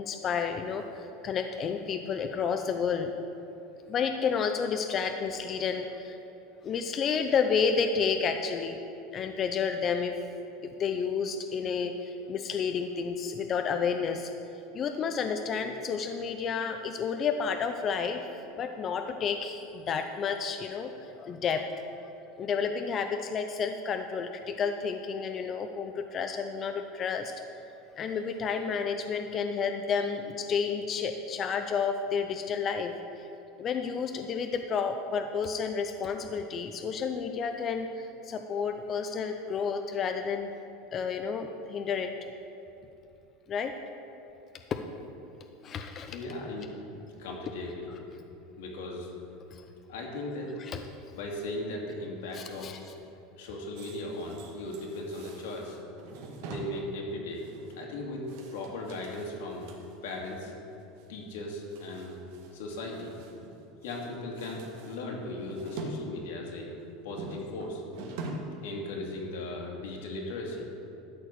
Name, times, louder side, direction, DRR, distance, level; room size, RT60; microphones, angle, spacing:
voice 1, 0.0-3.1 3.9-6.2 6.6-8.8 9.1-10.2 10.6-14.3 14.7-18.3 18.6-21.7 22.4-27.3 28.0-32.9 33.2-33.3 33.6-40.5 40.9-42.1 43.5-43.7 44.7-44.8 45.6-46.2 49.5-49.6 50.6-50.8 52.3-52.8, left 6 dB, 25° left, 6 dB, 0.5 m, -31 dB
voice 2, 46.1-46.7 47.2-47.9 48.6-49.1 49.9-50.6 51.1-52.7 53.4-55.8 56.4-57.4 57.7-58.2 58.5-59.7 60.0-60.5 61.1-62.2 62.5-63.1 63.8-66.7 67.0-67.8 68.6-70.7, left 2 dB, 85° left, -1 dB, 2.5 m, -37 dB
sound 1, 53.8-60.4 60.8-61.1 61.3-63.6 63.8-66.0 66.3-68.6 68.9-69.1 69.5-69.6, right 2 dB, 65° right, 1.7 m, -45 dB
13.0 x 4.7 x 8.2 m, 2.9 s
supercardioid pair, 160°, 0 cm